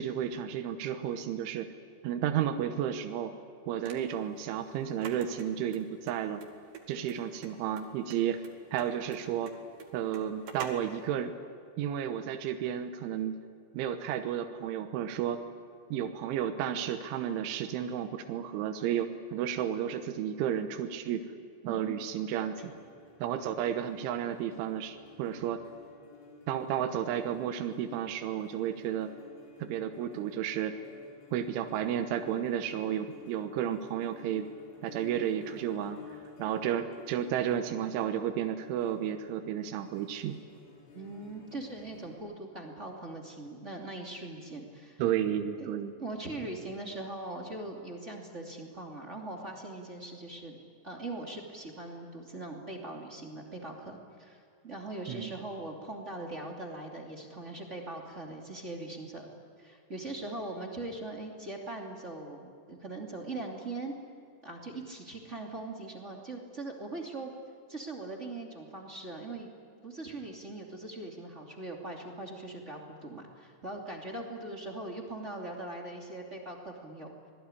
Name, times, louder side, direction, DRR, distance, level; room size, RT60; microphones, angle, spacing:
voice 1, 0.0-1.7 2.0-3.3 3.7-6.4 6.9-8.4 8.7-9.5 9.9-11.3 11.8-13.4 13.8-15.4 15.9-21.3 21.7-22.7 23.2-25.6 26.5-29.1 29.6-30.8 31.3-34.5 34.8-36.0 36.4-40.4 45.0-45.9 55.1-55.3, right 9 dB, 80° right, 6 dB, 3.5 m, -32 dB
sound 1, 3.8-11.0, right 6 dB, 55° right, 3.4 m, -47 dB
voice 2, 21.6-22.0 40.9-45.0 45.6-45.7 46.0-50.6 50.8-59.3 59.6-63.9 64.4-67.3 67.7-69.5 69.8-77.1, right 2 dB, 20° right, 0 dB, 2.0 m, -41 dB
sound 2, 22.6-42.1, left 3 dB, 85° left, 7.3 m, -53 dB
26.0 x 20.5 x 9.9 m, 2.4 s
omnidirectional pair, 5.4 m